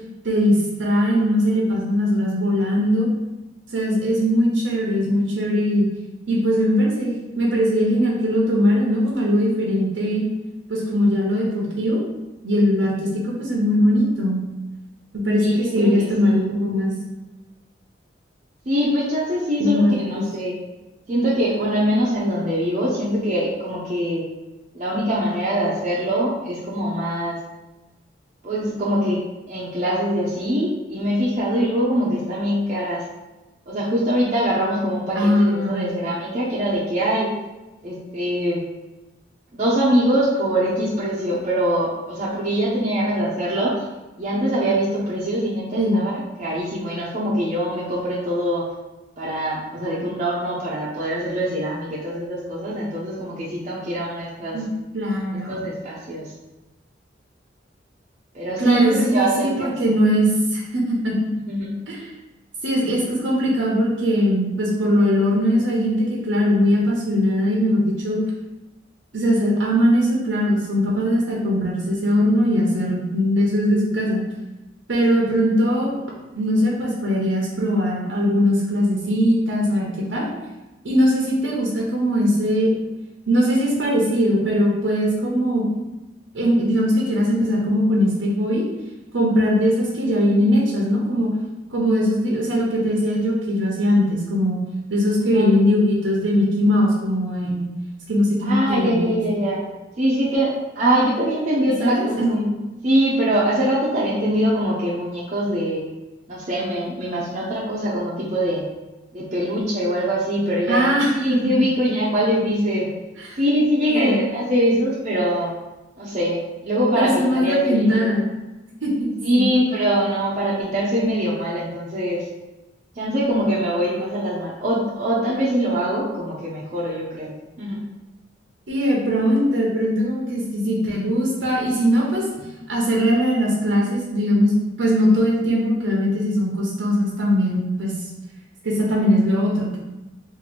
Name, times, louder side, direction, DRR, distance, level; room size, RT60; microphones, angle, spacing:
voice 1, 0.2-3.1 3.7-5.9 6.3-10.2 10.7-12.0 12.4-14.4 15.1-17.0 19.6-20.2 35.2-36.0 45.8-46.0 54.5-54.7 54.9-55.6 58.6-61.3 61.9-62.0 62.6-68.2 69.1-74.2 74.9-76.0 76.3-80.3 80.8-82.7 83.3-85.6 86.3-88.6 89.1-91.3 91.7-94.6 94.9-97.7 98.1-99.2 101.8-102.3 110.7-111.6 113.2-113.4 113.9-114.2 117.0-118.2 118.8-119.5 128.7-132.3 132.7-134.5 134.8-138.0 138.6-139.8, equal, 90° right, -3 dB, 0.8 m, -20 dB
voice 2, 15.3-16.5 18.7-20.6 21.1-24.2 24.7-27.4 28.4-33.0 33.7-37.3 37.8-38.6 39.5-43.7 44.2-48.6 49.2-54.6 55.3-56.3 58.3-59.9 61.4-61.7 95.3-95.6 98.4-99.6 100.0-102.5 102.8-105.8 106.3-108.6 109.1-112.9 113.4-115.5 116.0-118.1 119.2-122.3 123.0-127.8, equal, 40° right, -7 dB, 0.6 m, -23 dB
2.9 x 2.6 x 4.1 m, 1.1 s
head